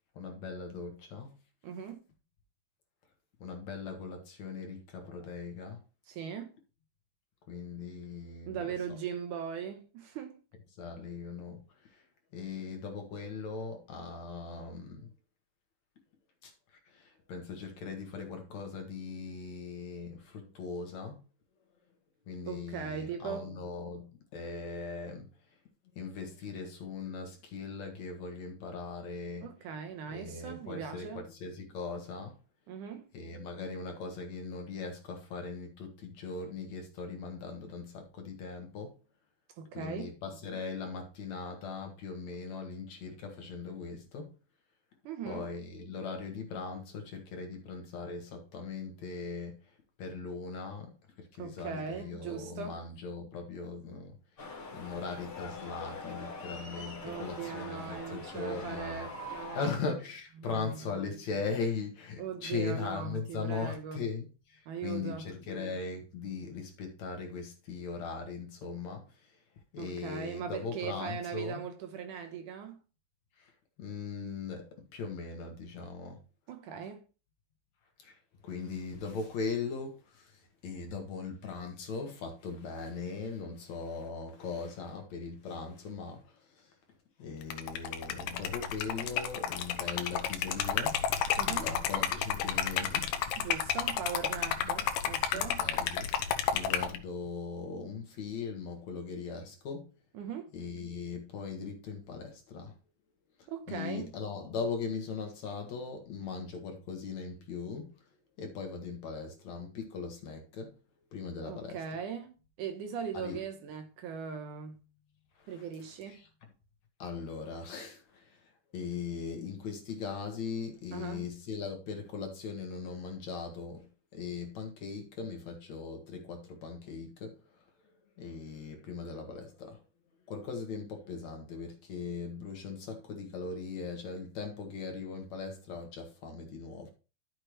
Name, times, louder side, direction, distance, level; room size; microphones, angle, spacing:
voice 1, 0.1-1.4 3.4-5.8 7.5-8.6 10.8-12.0 12.3-15.1 16.4-21.2 22.3-25.3 26.0-29.5 30.1-32.4 33.1-39.0 39.7-44.4 45.3-54.2 54.7-59.1 59.5-69.4 69.7-71.6 73.4-73.5 73.8-76.2 78.0-78.2 78.4-86.7 87.2-93.5 94.6-94.7 95.3-99.9 100.5-102.7 103.4-108.0 108.4-110.7 111.1-111.8 113.1-113.4 115.4-115.7 116.1-116.3 117.0-127.6 128.2-129.8 130.3-136.9, left 4 dB, 60° left, 2.6 m, -39 dB
voice 2, 1.6-2.0 6.1-6.5 8.5-10.4 22.5-23.5 29.4-31.2 32.7-33.1 39.5-40.1 45.0-45.5 51.4-52.8 57.0-59.7 60.4-61.0 62.2-64.0 64.7-65.3 69.8-72.8 76.5-77.0 91.4-91.7 93.4-95.6 100.1-100.5 103.5-104.1 111.4-114.8 115.5-116.2 120.9-121.3, right 7 dB, 70° right, 2.2 m, -39 dB
sound 1, 54.4-59.8, left 3 dB, 30° left, 1.4 m, -43 dB
Liquid, 87.4-97.0, left 9 dB, 75° left, 2.4 m, -31 dB
11.5 x 6.7 x 3.2 m
omnidirectional pair, 4.0 m